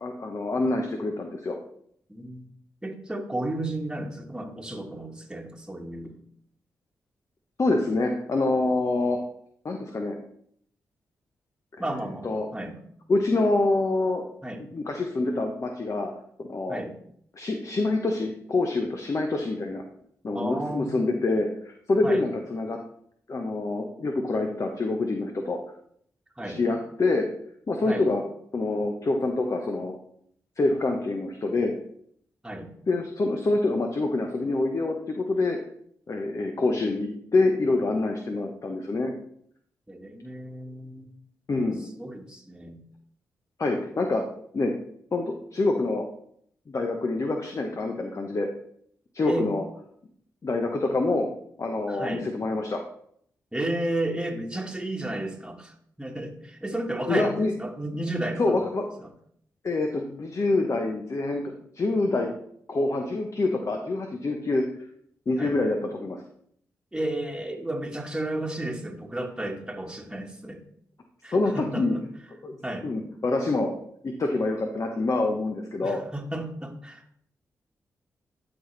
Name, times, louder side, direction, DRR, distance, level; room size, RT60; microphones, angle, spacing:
voice 1, 0.0-1.6 7.6-9.2 9.6-10.2 11.8-11.9 12.2-12.5 13.1-14.2 14.7-16.1 16.4-16.8 17.3-19.8 20.2-22.8 23.3-25.6 26.4-27.3 27.7-28.2 28.5-30.0 30.6-31.7 32.9-35.6 36.1-39.1 41.5-41.9 43.6-44.2 44.5-44.7 45.1-46.1 46.7-48.5 49.1-49.6 50.4-51.3 51.6-52.8 57.1-57.5 58.4-58.9 59.6-62.3 62.7-64.6 65.3-66.2 71.3-71.9 72.4-72.6 72.8-73.7 74.0-76.0, left 2 dB, 45° left, 3 dB, 1.0 m, -26 dB
voice 2, 2.1-2.5 2.8-6.2 11.8-12.8 14.4-14.6 16.7-16.9 20.3-21.0 22.0-22.2 26.4-26.6 27.8-28.1 32.4-32.7 39.9-41.1 42.0-42.8 49.3-49.5 51.9-52.2 53.5-55.7 56.0-58.6 65.4-65.5 66.9-70.6 71.2-72.0 72.6-72.9 75.8-77.0, right 1 dB, 10° right, 0 dB, 1.5 m, -32 dB
12.5 x 4.1 x 3.3 m, 0.67 s
supercardioid pair, 45°, 7 cm